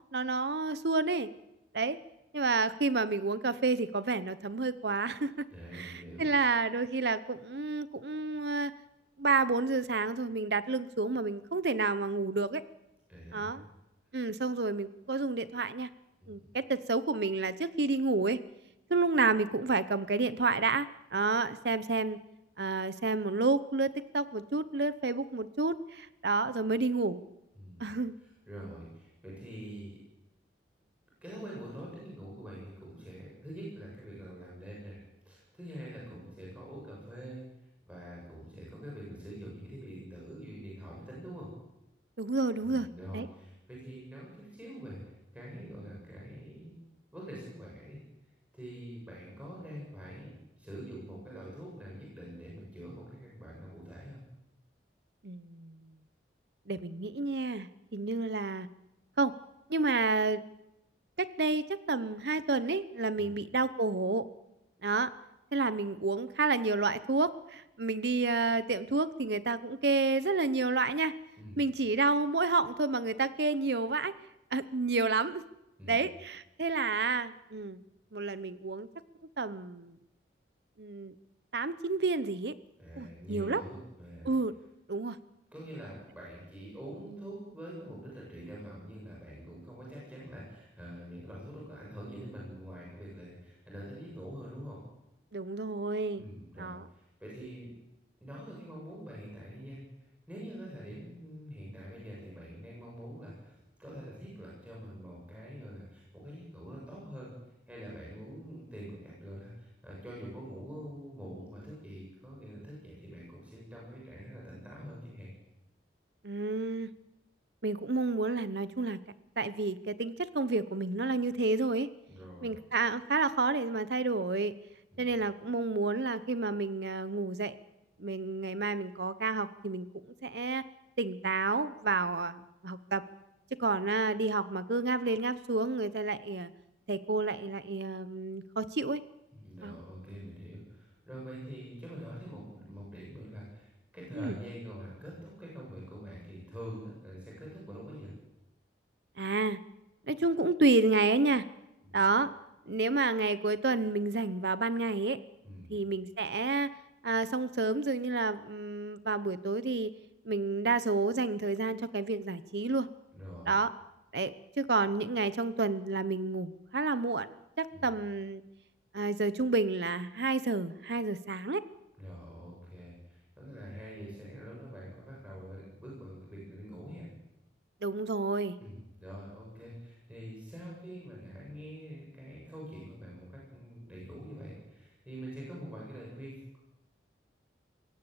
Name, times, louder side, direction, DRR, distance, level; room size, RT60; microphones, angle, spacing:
voice 1, 0.1-1.3 1.7-2.0 2.3-5.4 5.7-8.7 9.2-12.6 13.3-13.6 14.1-15.9 16.3-18.4 18.9-22.2 22.6-27.2 27.8-28.1 42.2-42.9 43.1-43.3 55.2-55.9 56.7-58.7 59.2-59.3 59.7-60.4 61.2-64.2 64.8-65.1 65.5-71.1 71.6-74.1 74.5-75.4 75.9-77.8 78.1-78.9 79.4-80.0 80.8-81.1 81.5-82.5 83.0-83.6 84.2-84.5 84.9-85.2 95.3-96.3 96.6-96.8 116.2-116.9 117.6-119.0 119.4-121.9 122.4-124.5 125.0-127.5 128.0-129.9 130.2-130.6 131.0-133.0 133.6-136.5 136.9-139.0 139.6-139.8 144.1-144.4 149.2-149.6 150.1-151.4 151.9-152.3 152.7-155.2 155.7-156.7 157.0-159.9 160.2-162.9 163.5-163.7 164.1-167.3 167.6-168.4 168.9-171.6 177.8-178.6, right 3 dB, 65° right, 15 dB, 0.9 m, -30 dB
voice 2, 5.5-6.2 13.1-13.7 16.2-16.5 27.6-27.9 28.5-30.0 31.2-37.4 37.8-41.5 42.6-46.8 47.1-48.0 48.5-54.2 63.2-63.3 71.4-71.6 75.8-76.1 82.8-84.3 85.5-94.8 96.2-97.7 98.2-99.8 100.3-107.3 107.7-115.3 122.1-122.6 124.9-125.1 139.3-148.1 151.9-152.1 155.4-155.7 163.1-163.5 167.7-167.9 172.0-177.1 178.6-186.6, equal, 10° right, -4 dB, 7.8 m, -45 dB
21.0 x 17.0 x 8.1 m, 0.90 s
head